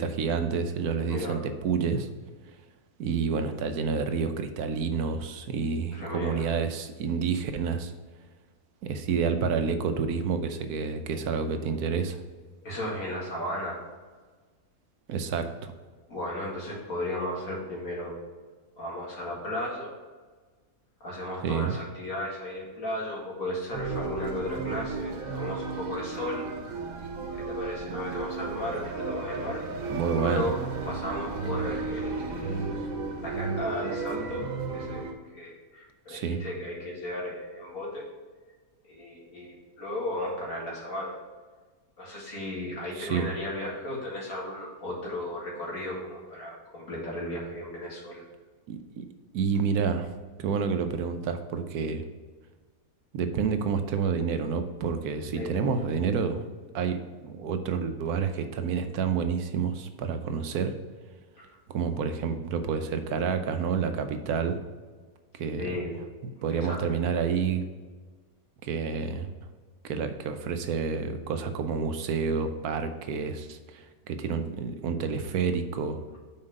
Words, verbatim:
gigantes, ellos les dicen tepuyes, y bueno, está lleno de ríos cristalinos y comunidades indígenas. Es ideal para el ecoturismo, que sé que, que es algo que te interesa. Eso es en la sabana. Exacto. Bueno, entonces podríamos hacer primero, vamos a la playa, hacemos sí. todas las actividades ahí en playa, un poco de surf, alguna que otra clase, tomamos un poco de sol. ¿Qué te parece? Nos metemos al mar, disfrutamos del mar. Muy bueno. Luego pasamos por el, la cascada del Salto, que, que sí. dijiste que hay que llegar en bote, y, y luego vamos para la sabana. No sé si ahí terminaría sí. el viaje o tenés algún otro recorrido como para completar el viaje en Venezuela. Y, y, y mira, qué bueno que lo preguntas, porque depende cómo estemos de dinero, ¿no? Porque si sí. tenemos dinero, hay otros lugares que también están buenísimos para conocer, como por ejemplo puede ser Caracas, ¿no? La capital, que sí. podríamos terminar ahí, que, que, la, que ofrece cosas como museos, parques, que tiene un, un teleférico,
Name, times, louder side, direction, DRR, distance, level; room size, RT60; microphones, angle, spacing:
voice 1, 0.0-2.1 3.0-7.9 8.8-12.2 15.1-15.7 21.4-21.8 29.9-30.5 36.1-36.4 42.9-43.3 48.7-49.0 49.3-50.1 50.4-52.0 53.1-56.4 56.7-57.0 57.2-60.7 61.7-64.6 65.4-65.8 66.4-67.6 68.6-69.3 69.8-76.0, right 6 dB, 90° right, 8 dB, 1.2 m, -29 dB
voice 2, 1.1-1.4 5.9-6.5 12.6-13.8 16.1-18.2 18.8-19.9 21.0-26.5 27.4-29.6 30.2-32.9 33.2-38.1 38.8-41.2 42.0-48.2 55.4-55.7 61.4-61.5 65.6-65.9 66.5-66.9, left 1 dB, 65° left, -4 dB, 2.4 m, -35 dB
sound 1, 23.7-35.1, right 4 dB, 70° right, 1.4 m, -34 dB
5.7 x 4.4 x 6.4 m, 1.4 s
omnidirectional pair, 1.6 m